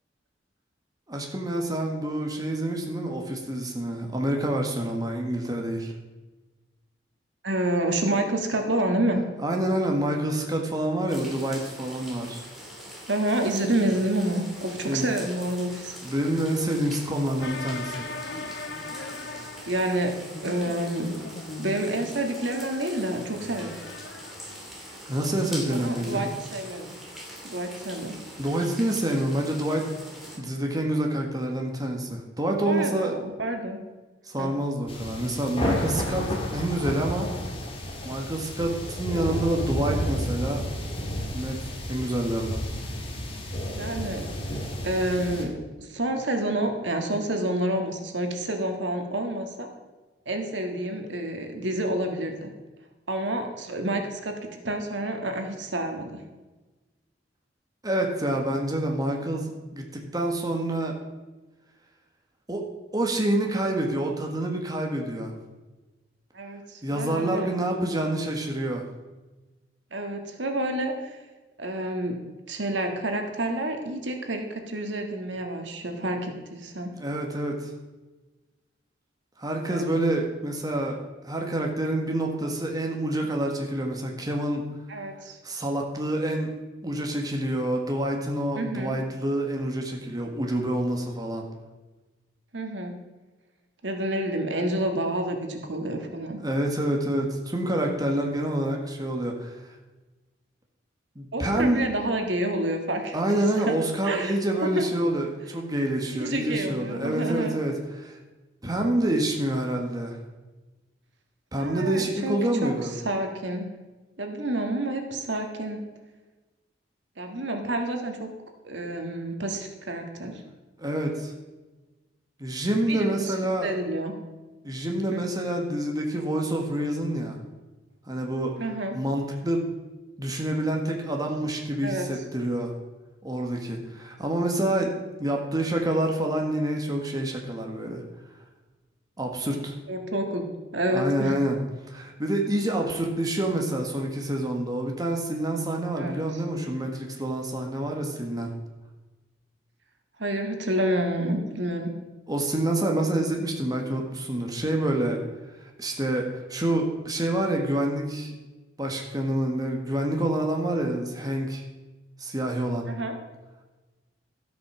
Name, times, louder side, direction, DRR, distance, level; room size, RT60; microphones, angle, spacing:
voice 1, 1.1-5.9 9.4-12.4 14.9-15.1 16.0-18.1 18.7-18.9 25.1-26.3 28.4-29.8 30.4-33.1 34.2-37.3 38.0-40.6 41.3-41.6 41.9-42.6 57.8-61.0 62.5-62.6 62.9-65.3 66.8-68.8 77.0-77.7 79.4-81.0 81.2-84.6 85.4-86.5 86.8-91.5 96.4-99.6 101.1-101.8 103.1-108.2 108.6-110.2 111.5-112.9 120.8-121.3 122.4-123.7 124.6-127.4 128.1-128.5 128.9-129.8 130.2-132.7 133.2-134.9 135.2-138.0 139.2-139.7 140.9-141.6 141.9-148.5 152.3-155.2 155.6-158.4 158.8-161.6 162.2-162.9, right 1 dB, 20° right, 1 dB, 1.6 m, -27 dB
voice 2, 7.4-9.2 13.1-16.0 19.3-20.2 20.4-21.1 21.6-23.8 25.7-27.0 27.4-28.2 32.6-33.8 34.4-34.5 43.7-44.3 44.8-49.7 50.3-52.5 53.1-56.2 66.3-67.5 69.9-71.2 71.6-72.2 72.5-76.9 79.7-80.0 84.9-85.4 88.5-89.0 92.5-93.0 93.8-96.4 101.3-103.2 103.6-103.8 104.0-104.4 104.8-104.9 106.1-107.6 111.6-113.7 114.2-115.8 117.2-118.3 118.6-120.4 122.9-123.3 123.6-124.1 125.1-125.2 128.6-129.0 131.8-132.1 139.9-141.4 146.0-146.4 150.2-151.9 162.9-163.2, right 1 dB, 80° right, 4 dB, 1.8 m, -29 dB
sound 1, 11.1-30.4, equal, ahead, 2.8 m, -43 dB
sound 2, 17.4-20.1 20.3-22.1 22.9-24.7, left 2 dB, 70° left, 1.3 m, -38 dB
Rain & Thunder VA, 34.9-45.4, equal, 30° left, 2.1 m, -31 dB
13.0 x 8.3 x 6.1 m, 1.2 s
head